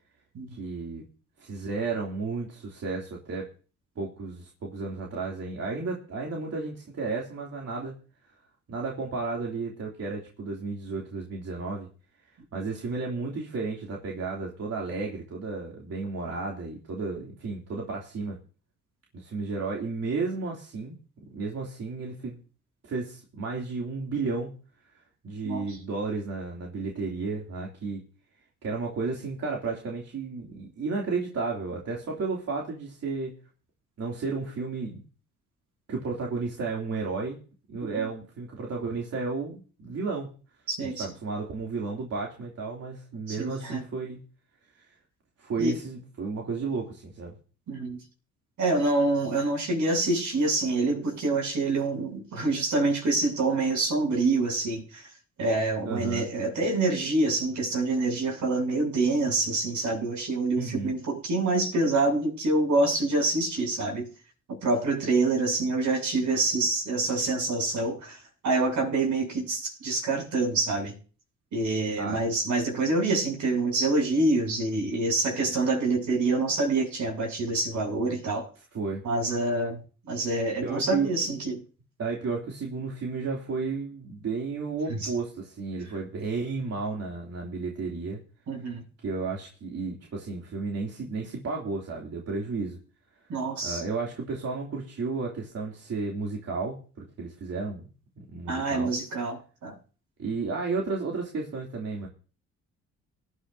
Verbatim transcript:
que fizeram muito sucesso até poucos, poucos anos atrás. Aí. Ainda, ainda muita gente se interessa, mas não é nada, nada comparado ali até o que era tipo dois mil e dezoito, dois mil e dezenove. Mas esse filme ele é muito diferente da pegada toda alegre, toda bem humorada e toda, enfim, toda pra cima dos filmes de herói. E mesmo assim, mesmo assim, ele fe- fez mais de um bilhão de Nossa. dólares na, na bilheteria, né, que, que era uma coisa assim, cara, praticamente inacreditável. Até só pelo fato de ser, não ser um filme que o protagonista é um herói, é Uhum. um filme que o protagonista é o vilão. A gente Sim, tá sim. acostumado como o vilão do Batman e tal, mas Sim. mesmo assim foi, foi E, esse, foi uma coisa de louco, assim, sabe? uhum. É, eu não, eu não cheguei a assistir, assim, ele, porque eu achei ele um, justamente com esse tom meio sombrio, assim, é, uma, Aham. ener- até energia, assim, questão de energia falando meio densa, assim, sabe? Eu achei ele um filme um Uhum. pouquinho mais pesado do que eu gosto de assistir, sabe? O próprio trailer, assim, eu já tive esses, essa sensação, aí eu acabei meio que des- descartando, sabe? E, Ah, mas, mas depois eu vi, assim, que teve muitos elogios e, e essa questão da bilheteria eu não sabia que tinha batido esse valor e tal. foi. Mas, uh, mas é, é bom Pior que saber, o, assim, que... aí pior que o segundo filme já foi bem o oposto, assim, ele foi bem mal na, na bilheteria, Uhum. que eu acho que, e, tipo assim, o filme nem se, nem se pagou, sabe? Deu prejuízo. Ah, Nossa. eu acho que o pessoal não curtiu a questão de ser musical, porque eles fizeram um Ah, é musical. musical. Tá. E, ah, e outras, outras questões também,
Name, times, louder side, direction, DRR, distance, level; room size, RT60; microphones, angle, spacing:
voice 1, 0.5-1.0 1.4-3.5 4.0-8.0 8.7-11.9 12.2-18.4 19.1-22.4 22.8-24.5 25.2-28.1 28.6-33.3 34.0-35.0 35.9-37.4 37.7-40.3 40.8-44.2 44.8-45.0 45.4-47.3 55.9-56.3 60.5-60.9 72.0-72.2 78.7-79.0 80.6-81.1 82.0-88.2 89.0-92.8 93.6-97.8 98.2-98.9 100.2-102.1, right 4 dB, 55° right, -2 dB, 3.0 m, -33 dB
voice 2, 25.4-25.8 37.8-38.1 40.7-41.0 43.3-43.8 45.6-45.7 47.7-48.0 48.6-55.0 55.4-64.1 64.6-68.2 68.4-70.9 71.5-78.5 79.0-79.8 80.1-81.6 84.9-85.1 88.5-88.8 93.3-93.8 98.5-99.7, right 2 dB, 75° right, 1 dB, 7.9 m, -26 dB
19.0 x 12.5 x 2.8 m, 0.38 s
cardioid pair, 90°, 30 cm